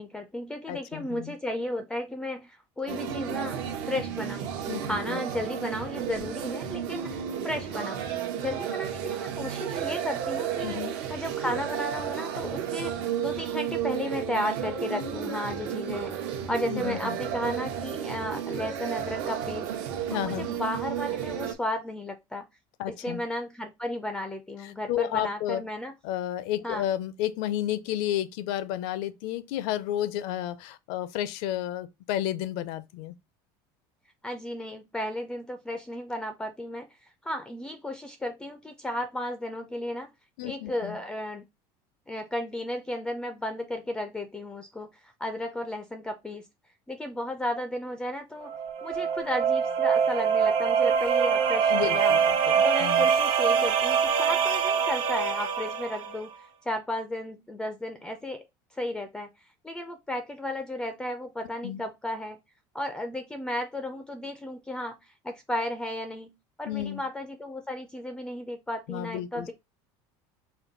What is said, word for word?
नहीं करती क्योंकि देखिए अच्छा। मुझे चाहिए होता है कि मैं कोई भी चीज़ ना फ्रेश बनाऊँ। खाना जल्दी बनाऊँ ये ज़रूरी है लेकिन फ्रेश बनाऊँ। जल्दी बनाने के लिए मैं कोशिश ये करती हूँ कि हुँ, हुँ। मैं जब खाना बनाना हो ना तो उसके दो तीन घंटे पहले मैं तैयार करके रख लूँ हाँ, जो चीज़ें हैं। और जैसे मैं आपने कहा ना कि अ, लहसुन अदरक का पेस्ट तो हाँ, मुझे हाँ। बाहर वाले में वो स्वाद नहीं लगता। इसलिए अच्छा। मैं ना घर पर ही बना लेती हूँ। घर तो पर आप बनाकर मैं ना अ, एक हाँ। अम, एक महीने के लिए एक ही बार बना लेती हैं कि हर रोज़ अ अ, फ्रेश पहले दिन बनाती हैं? अ, जी नहीं, पहले दिन तो फ्रेश नहीं बना पाती मैं। हाँ, ये कोशिश करती हूँ कि चार पाँच दिनों के लिए ना हुँ, एक हुँ, हुँ। अ अ, कंटेनर के अंदर मैं बंद करके रख देती हूँ उसको, अदरक और लहसुन का पेस्ट। देखिए बहुत ज़्यादा दिन हो जाए ना तो मुझे खुद अजीब-सा सा लगने लगता है, मुझे लगता है ये अब फ्रेश नहीं है बिल्कुल, अब। बिल्कुल। तो मैं कोशिश यही करती हूँ कि चार पाँच दिन चलता है, आप फ्रिज में रख दो, चार पाँच दिन, दस दिन ऐसे सही रहता है। लेकिन वो पैकेट वाला जो रहता है वो पता नहीं हुँ। कब का है और अ, देखिए मैं तो रहूँ तो देख लूँ कि हाँ, एक्सपायर है या नहीं, पर मेरी हुँ। माताजी तो वो सारी चीज़ें भी नहीं देख पाती, हाँ, ना इतना बिल्कुल। दिक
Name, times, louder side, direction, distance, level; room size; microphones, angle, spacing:
voice 1, 0.0-4.5 4.8-8.0 8.3-10.8 11.1-16.1 16.5-19.7 20.1-22.5 23.0-25.9 26.6-26.9 34.2-36.9 37.2-40.1 40.4-41.5 42.1-46.4 46.9-48.5 48.8-56.3 56.7-58.4 58.7-59.3 59.6-62.4 62.7-69.5, left 1 dB, 5° left, 0.3 m, -34 dB
voice 2, 0.7-1.3 4.7-5.2 10.6-11.0 16.7-17.2 20.1-20.5 22.8-23.2 24.6-25.6 26.0-33.1 40.4-41.0 51.7-53.1 61.6-61.8 66.7-67.0 68.9-69.5, left 12 dB, 65° left, 0.5 m, -32 dB
sound 1, 2.9-21.5, right 9 dB, 75° right, 0.8 m, -32 dB
sound 2, 48.4-56.2, right 7 dB, 45° right, 1.0 m, -24 dB
4.3 x 2.2 x 3.8 m
cardioid pair, 160°, 11 cm